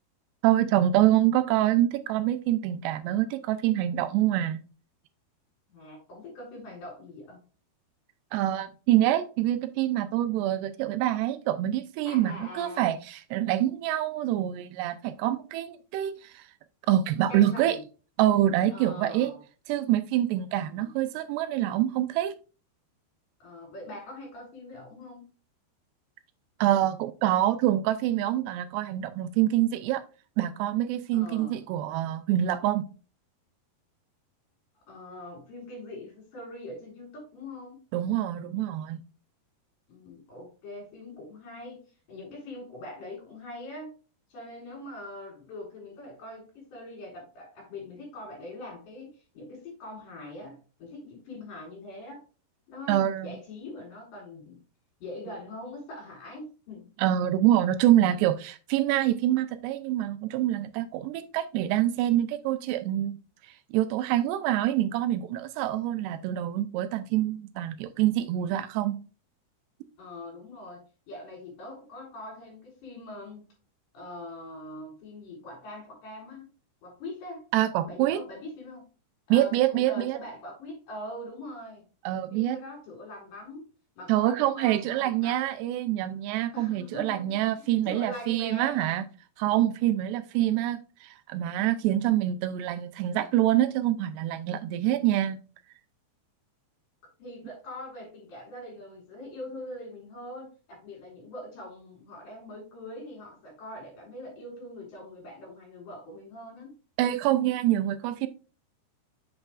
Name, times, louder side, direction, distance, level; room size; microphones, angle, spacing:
voice 1, 0.4-4.6 8.3-16.4 16.9-17.8 18.2-19.3 19.7-22.3 26.6-30.0 30.4-32.8 37.9-39.0 52.9-53.4 57.0-63.2 63.7-69.0 77.5-78.2 79.3-80.2 82.1-82.6 84.1-89.0 89.4-95.4 107.0-108.3, right 13 dB, 90° right, 2.8 m, -26 dB
voice 2, 5.7-7.4 12.1-13.0 17.3-17.8 18.7-19.4 20.6-21.0 23.4-25.3 31.1-31.6 34.9-37.8 39.9-41.8 42.1-44.0 44.3-52.2 52.7-54.6 55.0-56.9 70.0-70.8 71.1-73.5 73.9-76.5 76.8-77.4 77.9-78.8 79.3-81.8 82.3-83.7 84.0-85.5 86.5-88.8 97.2-106.7, left 1 dB, 55° left, 5.2 m, -42 dB
7.8 x 7.0 x 2.4 m
omnidirectional pair, 4.8 m